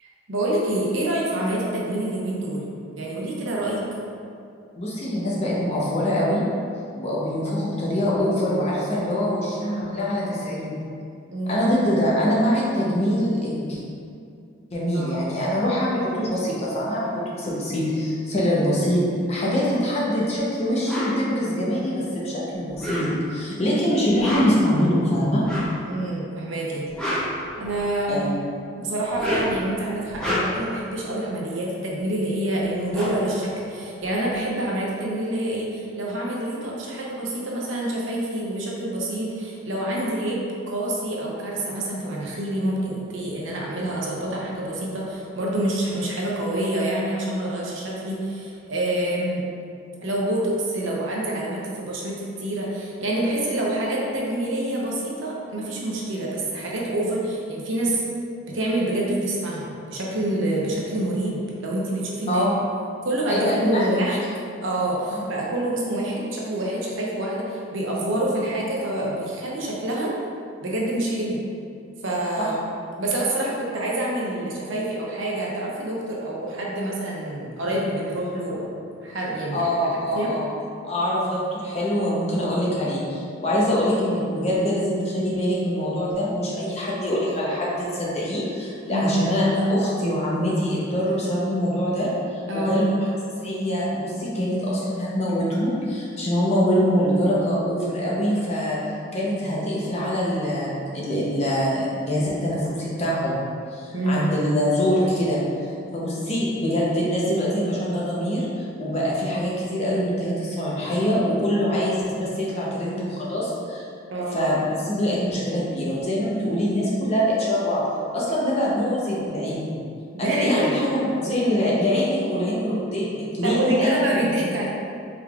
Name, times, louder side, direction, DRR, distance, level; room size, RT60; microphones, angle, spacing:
voice 1, 0.3-3.8 11.3-11.7 14.9-15.2 25.8-26.8 27.6-28.2 28.8-49.4 50.0-58.0 58.5-62.5 63.0-64.2 64.6-70.1 70.6-71.4 72.0-72.7 73.0-78.7 79.0-80.3 88.9-89.2 92.5-92.8 103.9-104.3 114.1-114.5 120.1-120.8 123.4-124.7, right 1 dB, 70° right, -4 dB, 0.8 m, -27 dB
voice 2, 4.8-6.4 7.0-10.8 11.5-13.8 14.7-19.0 19.3-25.4 28.1-28.3 62.3-62.5 63.3-63.8 65.1-65.2 68.0-68.2 72.4-72.5 79.5-80.5 80.8-93.1 93.4-98.8 99.1-103.4 103.7-105.4 105.9-113.8 114.3-117.8 118.1-119.7 120.2-123.9 124.2-124.3, equal, 30° left, -6 dB, 0.7 m, -24 dB
sound 1, 20.9-21.1 22.7-23.4 24.1-24.7 25.4-25.8 26.7-28.0 29.0-29.6 30.0-30.7 32.3-32.4 32.6-34.3, left 1 dB, 5° left, 0.9 m, -29 dB
4.9 x 3.4 x 2.4 m, 2.4 s
head